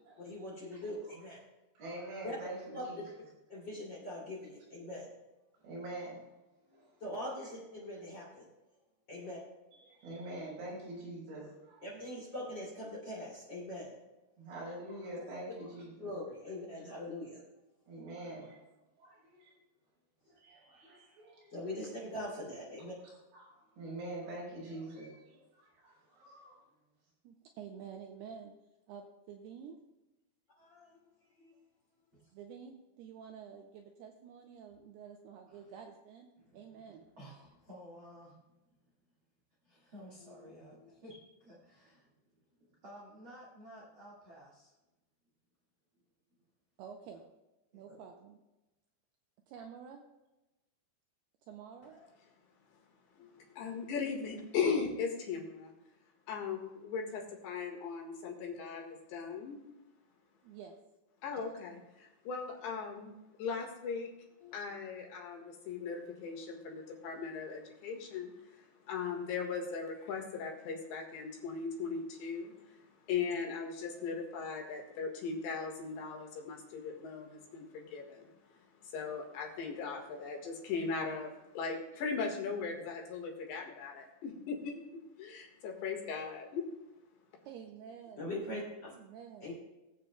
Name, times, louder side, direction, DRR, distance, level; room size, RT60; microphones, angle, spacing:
voice 1, 0.2-1.4 2.2-2.4 2.7-2.8 3.5-5.1 7.0-8.5 9.1-9.4 11.8-13.9 16.0-17.4 21.5-22.9 30.6-31.0 31.4-31.5 40.5-40.9 53.2-53.6 64.4-64.6 69.2-69.4 69.7-70.1 73.9-74.0 88.1-88.9 89.4-89.5, left 1 dB, 30° left, -6 dB, 2.7 m, -42 dB
voice 2, 1.8-3.1 3.6-3.7 5.6-6.2 6.7-6.9 9.2-9.4 9.7-11.8 14.4-16.1 17.9-18.6 19.0-19.5 20.3-21.7 23.0-26.6, right 1 dB, 70° right, -5 dB, 6.2 m, -45 dB
voice 3, 27.2-28.5 28.9-29.8 32.3-37.0 46.8-47.3 47.7-48.4 49.5-50.0 51.4-52.0 60.4-60.7 87.4-88.3 88.9-89.5, right 7 dB, 85° right, 3 dB, 2.4 m, -49 dB
voice 4, 36.4-38.4 38.6-38.7 39.6-44.7 47.1-47.2 47.7-47.8, equal, 50° right, -7 dB, 1.6 m, -54 dB
voice 5, 53.6-55.7 56.3-59.6 61.2-63.1 63.4-64.1 64.5-78.3 78.8-84.8 85.2-86.7, left 5 dB, 75° left, 0 dB, 3.7 m, -38 dB
21.0 x 7.7 x 2.3 m, 1.0 s
omnidirectional pair, 5.2 m